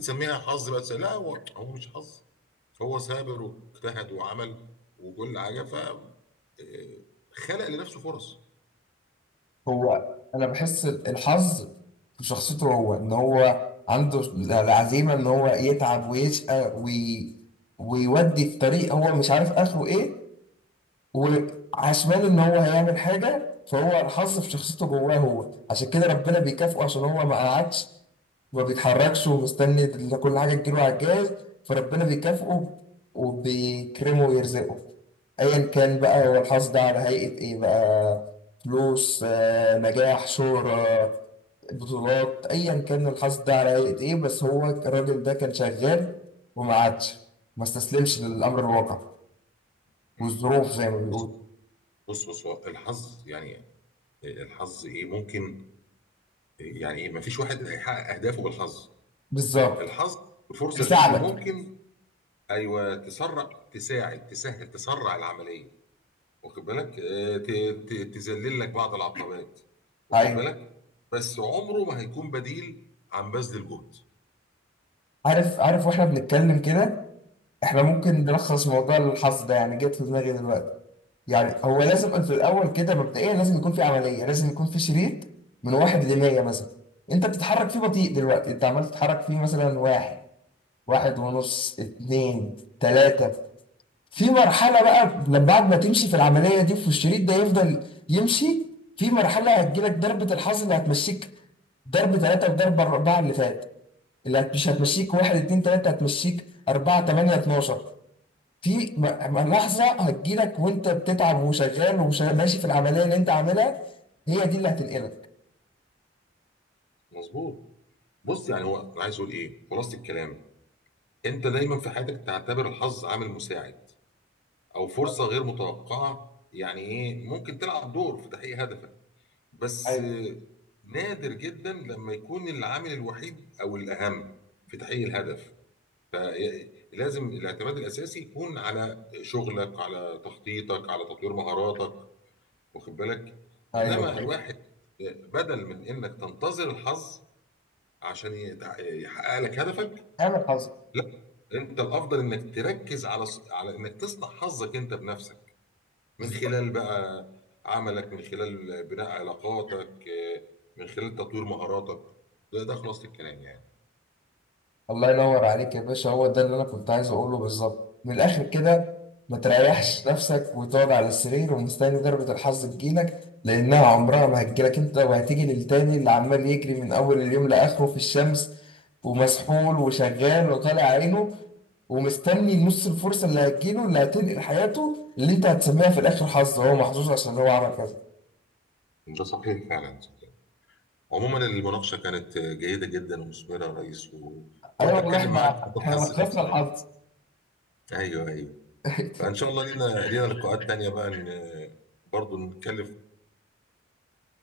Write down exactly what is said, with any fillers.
تسميها حظ بقى، تس- لا هو هو مش حظ، هو ثابر واجتهد وعمل وكل حاجه، ف آه، خلق لنفسه فرص. هو انا بحس الحظ في شخصيته هو ان هو عنده العزيمه ان هو يتعب ويشقى وي... ويودي في طريق هو مش عارف اخره ايه، وعشمان ان هو هيعمل حاجه، فهو الحظ في شخصيته جواه هو، عشان كده ربنا بيكافئه عشان هو ما قعدش ما بيتحركش ومستني ال- كل حاجه تجيله على الجاهز، فربنا بيكافئه وبيكرمه ويرزقه، ايا كان بقى هو الحظ ده على هيئه ايه بقى، فلوس، آه، نجاح، شهرة، بطولات، ايا كان الحظ ده على هيئه ايه، بس هو الراجل ده كان شغال وما عادش، ما استسلمش للامر الواقع والظروف زي ما بيقول. بص بص هو الحظ يعني، الحظ ايه ممكن، يعني ايه، مفيش واحد هيحقق اهدافه بالحظ. بالظبط. الحظ فرصه ليك، يساعدك. وممكن ايوه تسرع، تساعد، تسهل، تسرع العمليه، واخد بالك، آه، ت- ت- تذلل لك بعض العقبات، واخد ايوه. بالك، بس عمره ما هيكون بديل عن بذل الجهد. عارف عارف واحنا بنتكلم كده، احنا ممكن نلخص موضوع الحظ ده، يعني جت في دماغي دلوقتي. يعني هو لازم في الاول كده مبدئيا لازم يكون في عمليه، لازم يكون في شريط من واحد ل مية مثلا، انت بتتحرك فيه بطيء دلوقتي، انت عمال تتحرك فيه مثلا واحد، واحد ونص، اتنين، تلاتة، في مرحلة بقى لما بعد ما تمشي في العملية دي في الشريط ده يفضل يمشي، في مرحلة هتجيلك ضربة الحظ اللي هتمشيك ضرب ثلاثة وضرب أربعة اللي فات، اللي هت- مش هتمشيك واحد اتنين تلاتة، هتمشيك أربعة تمانية اتناشر، في م- م- لحظة هتجيلك وأنت بتتعب وشغال وماشي في العملية اللي أنت عاملها، هي دي اللي هتنقلك. مظبوط. بص يعني هو انا عايز اقول ايه خلاصه الكلام، انت دايما في حياتك تعتبر الحظ عامل مساعد او فرصه غير متوقعه، يعني ايه ممكن تلعب دور في تحقيق هدفك، بس أيوة. آه، نادر جدا لما يكون العامل الوحيد او الاهم في تحقيق الهدف. فلازم الاعتماد الاساسي يكون على شغلك، على تخطيطك، على تطوير مهاراتك، واخد بالك. انما أيوه. الواحد بدل من انك تنتظر الحظ عشان يتع- يحقق لك هدفك، اعمل حظ. لا، انت الافضل انك تركز على على انك تصنع حظك انت بنفسك، من بالظبط. خلال بقى عملك، من خلال بناء علاقاتك، آه، من خلال تطوير مهاراتك. ده ده خلاصة الكلام يعني. الله ينور عليك يا باشا، هو ده اللي انا كنت عايز اقوله بالظبط من الاخر كده. ما تريحش نفسك وتقعد على السرير ومستني ضربة الحظ تجيلك، لانها عمرها ما هتجيلك انت، وهتيجي للتاني اللي عمال يجري من اول اليوم لاخره في الشمس ومسحول وشغال وطالع عينه ومستني نص الفرصة اللي هتجيله اللي هتنقل حياته، اللي انت هتسميها في الاخر حظ، هو محظوظ عشان هو عمل كذا. ده صحيح فعلا. عموما المناقشة كانت جيدة جدا ومثمرة يا ريس، ايوه وقلت والله، اتكلم معاك في احنا موضوع احنا حظ لخصنا نفسي يعني. الحظ. ايوه ايوه. فان شاء الله لينا لينا لقاءات تانية بقى، ن- برضو نتكلم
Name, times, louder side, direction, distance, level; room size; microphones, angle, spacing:
voice 1, 0.0-2.2 2.8-3.5 3.8-4.6 5.0-6.1 6.6-7.0 7.3-8.4 36.2-36.3 50.2-50.3 51.1-51.2 52.1-53.6 54.2-55.6 56.6-58.9 59.8-60.1 60.5-61.6 62.5-65.7 66.4-69.5 70.2-70.5 71.1-72.8 73.1-73.8 78.0-78.2 104.9-105.1 117.1-117.6 118.2-120.4 121.2-123.7 124.7-126.2 126.5-128.8 129.6-130.4 130.8-134.3 134.7-135.5 136.1-141.9 142.7-143.2 143.7-144.5 145.0-147.2 148.0-149.9 150.9-151.0 151.5-155.3 156.2-157.3 157.6-160.4 160.8-162.0 162.5-163.6 169.8-169.9 189.1-190.3 191.1-194.4 194.8-196.6 197.9-198.5 199.2-201.7 202.1-202.9, left 2 dB, 65° left, 1.3 m, -31 dB
voice 2, 9.7-10.0 10.3-11.7 12.2-17.3 17.8-20.1 21.1-23.5 23.7-27.9 28.5-31.4 31.7-32.7 33.1-34.8 35.4-38.2 38.6-41.2 41.6-46.1 46.6-47.2 47.6-49.0 50.2-51.3 59.3-59.8 60.8-61.2 70.1-70.4 75.2-77.0 77.6-80.7 81.3-85.2 85.6-86.6 87.1-90.1 90.9-92.5 92.8-93.4 94.1-97.8 98.1-98.7 99.0-101.3 101.9-103.6 104.2-107.8 108.6-113.8 114.3-115.1 129.8-130.1 143.7-144.0 150.2-150.7 156.2-156.3 164.9-168.9 169.3-173.1 173.4-178.5 179.0-181.3 181.9-187.9 194.8-195.5 195.8-196.7 198.8-199.1 200.0-200.1, left 3 dB, 30° left, 1.1 m, -22 dB
26.0 x 18.5 x 5.8 m
head